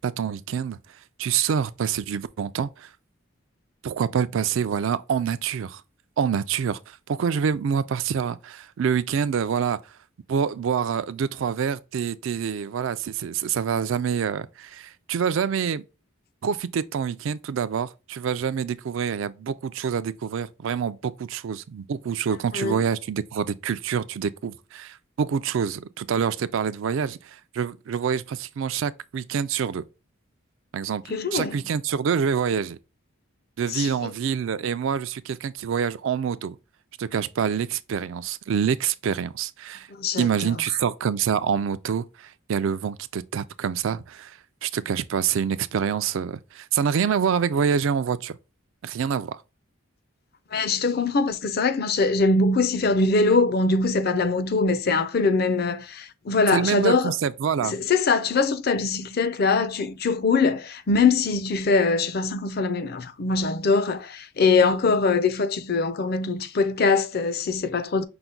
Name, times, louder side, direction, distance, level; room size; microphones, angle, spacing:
voice 1, 0.0-0.8 1.2-2.9 3.8-5.8 6.2-9.8 10.3-15.8 16.4-29.8 30.7-31.0 31.3-32.8 33.6-36.6 37.0-39.9 40.2-48.4 48.8-49.4 56.5-57.8, right 7 dB, 70° right, 0.3 m, -26 dB
voice 2, 31.1-31.6 33.7-33.9 40.0-40.5 50.5-57.1 57.6-68.0, left 4 dB, 45° left, 0.5 m, -22 dB
5.7 x 2.1 x 3.7 m
head